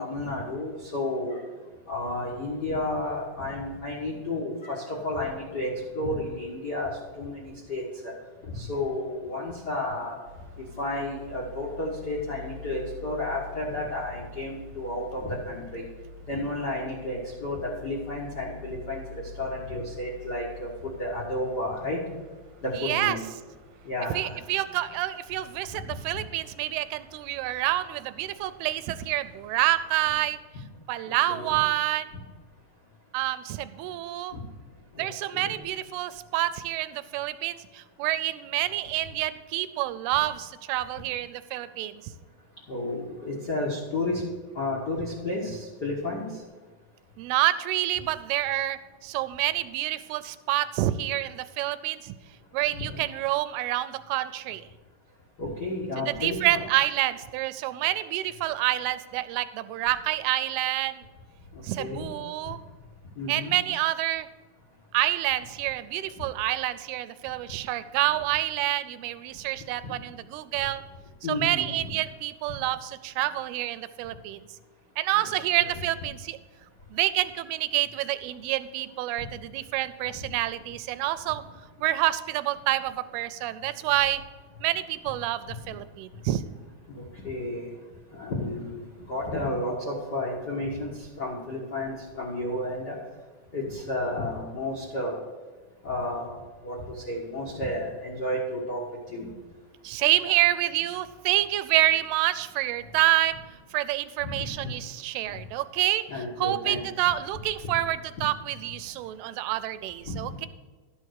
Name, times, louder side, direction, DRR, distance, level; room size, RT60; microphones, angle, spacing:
voice 1, 0.0-1.4 1.9-6.9 7.2-8.1 8.5-10.2 10.6-15.9 16.3-19.0 19.4-22.0 22.6-23.2 23.8-24.4 31.3-31.5 34.9-35.5 42.7-44.2 44.5-46.3 52.9-53.0 55.4-56.6 61.8-62.1 63.2-63.6 69.8-70.0 71.2-71.8 75.1-75.6 86.9-87.7 88.1-88.8 89.1-90.9 91.2-93.0 93.5-95.2 95.8-96.4 96.6-98.8 99.1-99.3 100.2-100.4 104.2-104.7 106.1-106.8 110.0-110.1, left 1 dB, 90° left, -3 dB, 0.9 m, -32 dB
sound 1, 10.2-30.1, left 3 dB, 70° right, 1.3 m, -47 dB
voice 2, 22.7-23.3 24.1-30.4 30.9-32.2 33.1-34.4 35.0-41.9 47.2-52.1 52.5-54.7 56.0-61.0 61.6-62.6 63.3-64.3 64.9-70.8 71.2-74.4 75.0-76.4 76.9-81.4 81.8-84.2 84.6-86.4 99.8-103.4 103.7-110.5, right 15 dB, 85° right, 13 dB, 2.5 m, -28 dB
12.0 x 5.6 x 6.4 m, 1.4 s
omnidirectional pair, 4.4 m